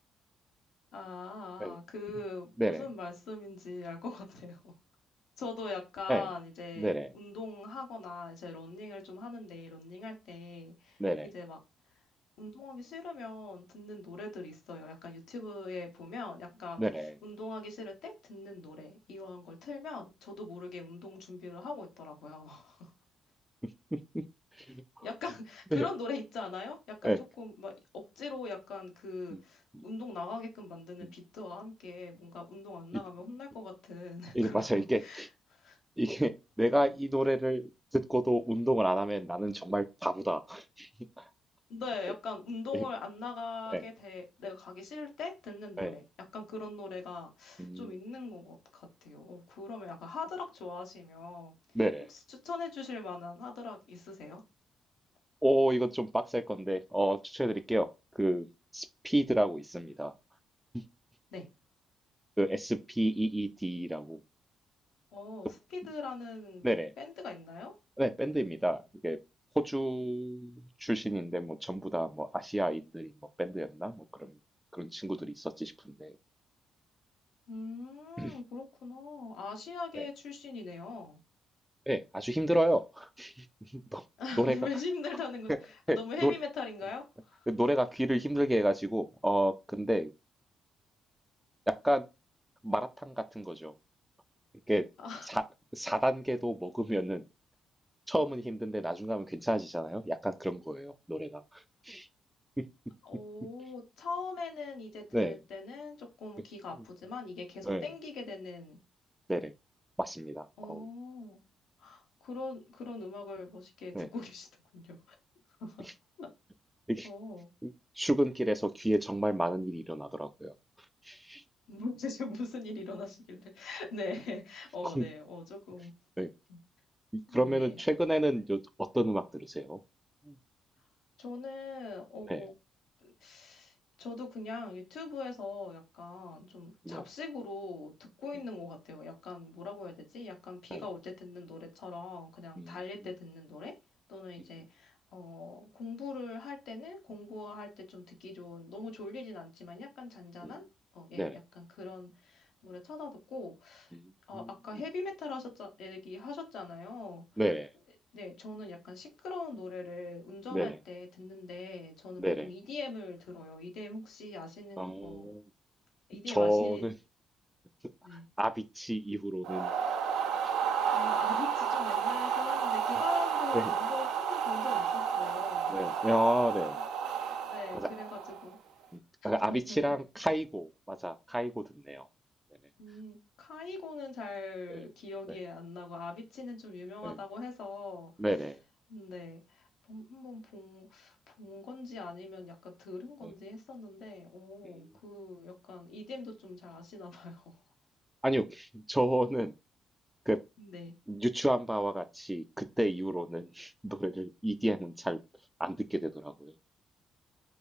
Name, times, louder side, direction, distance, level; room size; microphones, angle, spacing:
voice 1, 0.9-4.7 5.4-11.0 11.3-11.6 12.4-16.8 17.2-22.9 25.0-35.8 41.7-46.0 46.3-51.5 52.1-54.4 61.3-61.5 65.1-66.6 67.0-67.7 77.5-81.2 84.2-87.4 95.0-95.3 103.0-108.8 110.6-111.4 111.8-114.5 114.7-115.0 115.6-115.9 116.2-116.3 117.0-117.5 121.7-125.9 126.5-126.6 127.3-127.8 131.2-132.5 133.0-143.7 144.1-150.6 150.9-154.0 154.3-157.2 158.1-165.3 166.1-166.8 168.0-168.3 170.9-175.7 177.5-178.6 179.2-179.8 182.8-188.1 188.9-197.6 200.6-200.9, left 3 dB, 80° left, 0.9 m, -42 dB
voice 2, 6.8-7.1 11.0-11.3 16.8-17.1 23.9-24.2 24.7-24.8 25.7-25.9 27.0-27.2 29.3-29.4 29.7-29.8 31.0-31.1 32.9-33.0 34.3-35.3 36.0-36.3 36.6-37.7 37.9-40.9 41.2-41.3 42.7-42.8 43.7-43.8 45.8-45.9 47.6-47.9 51.7-52.1 55.4-57.9 58.2-58.5 58.7-60.1 60.7-60.8 62.4-64.2 66.6-66.9 68.0-69.2 69.6-73.1 73.4-74.3 74.7-76.1 78.2-78.3 80.0-80.1 81.9-83.4 83.9-84.0 84.4-84.6 85.5-85.6 85.9-86.3 87.5-90.1 91.8-92.1 92.6-93.7 94.7-94.8 95.3-95.4 95.7-97.2 98.1-101.4 101.9-102.1 105.1-105.4 107.7-107.9 109.3-109.5 110.0-110.8 113.9-114.1 116.9-117.1 117.6-117.7 118.0-120.5 121.1-121.4 124.9-125.0 126.2-126.3 127.1-129.8 130.3-130.4 132.3-132.4 136.9-137.0 140.7-140.8 142.6-142.8 150.4-150.5 151.1-151.4 153.9-154.0 154.3-154.5 157.4-157.7 160.5-160.8 162.2-162.5 164.8-165.4 166.3-166.9 168.1-169.7 170.4-170.5 173.5-173.6 175.7-176.8 177.7-177.9 179.2-182.1 184.7-184.8 187.0-187.2 188.2-188.6 193.2-193.3 194.6-194.8 198.2-199.5 200.3-200.4 201.1-205.2 205.6-206.5, right 1 dB, 5° right, 0.3 m, -31 dB
sound 1, 169.4-178.5, right 7 dB, 85° right, 0.4 m, -31 dB
4.8 x 2.4 x 2.2 m
cardioid pair, 90°, 0 cm